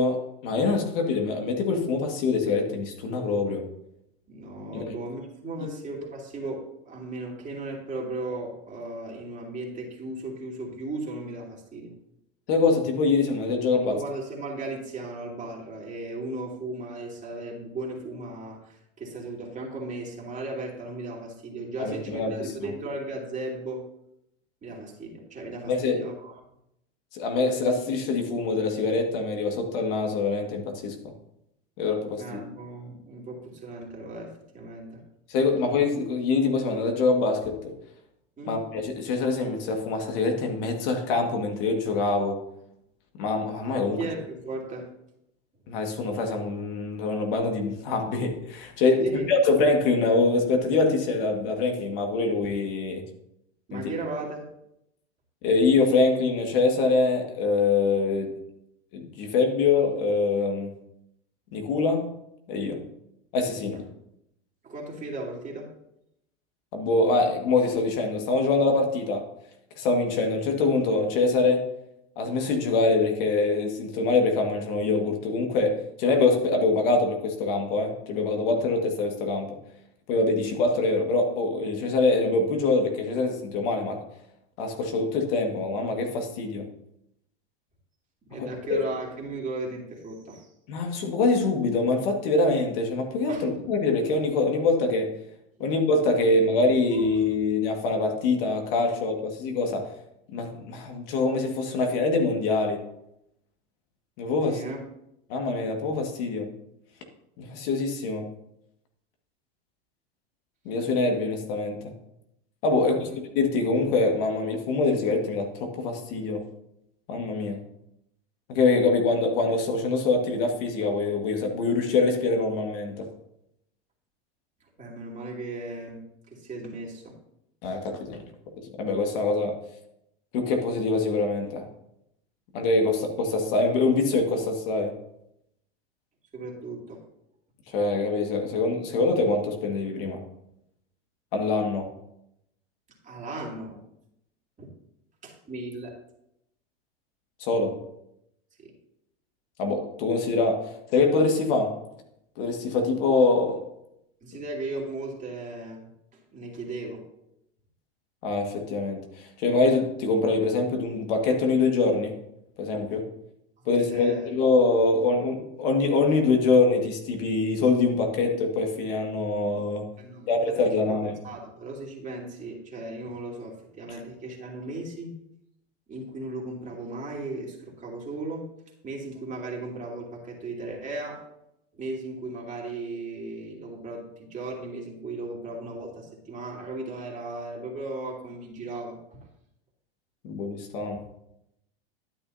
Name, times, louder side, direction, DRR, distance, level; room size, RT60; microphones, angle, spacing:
voice 1, 0.0-3.6 4.7-5.0 5.9-6.1 12.5-13.9 21.8-22.3 25.6-26.1 27.1-31.1 31.8-32.4 35.3-37.7 38.5-42.4 43.2-44.0 45.7-53.0 53.7-53.9 55.4-58.3 58.9-60.7 61.5-62.1 62.5-62.8 63.3-63.8 66.7-69.3 69.8-71.7 72.2-79.6 80.1-84.0 84.6-86.7 88.3-88.9 90.7-95.1 95.6-99.9 100.3-102.8 104.2-104.6 105.3-106.5 107.4-108.3 110.7-111.9 112.6-113.1 113.4-116.4 117.1-117.6 118.5-123.1 127.6-128.2 128.6-129.6 130.3-131.7 132.5-134.9 137.7-140.2 141.3-141.9 147.4-147.7 149.6-151.8 152.4-153.6 154.3-154.4 158.2-162.1 162.6-163.1 163.7-169.9 170.3-171.1 190.2-191.0, left 3 dB, 60° left, 3 dB, 1.9 m, -24 dB
voice 2, 4.3-11.9 13.7-23.8 24.6-26.3 32.2-35.0 38.4-38.6 43.9-44.9 49.0-49.3 53.7-54.5 64.6-65.7 88.2-90.5 93.3-93.4 95.6-95.7 97.0-97.1 104.5-104.8 112.8-113.2 124.8-127.2 136.3-137.0 143.0-143.8 144.6-144.7 145.2-145.9 148.6-148.7 154.2-155.9 156.3-157.0 163.6-164.3 170.0-170.6 170.8-175.2 175.9-178.5 178.8-181.2 181.7-189.2, right 2 dB, 25° right, -1 dB, 2.7 m, -36 dB
11.5 x 9.6 x 2.8 m, 0.80 s
hypercardioid pair, 105°, 33 cm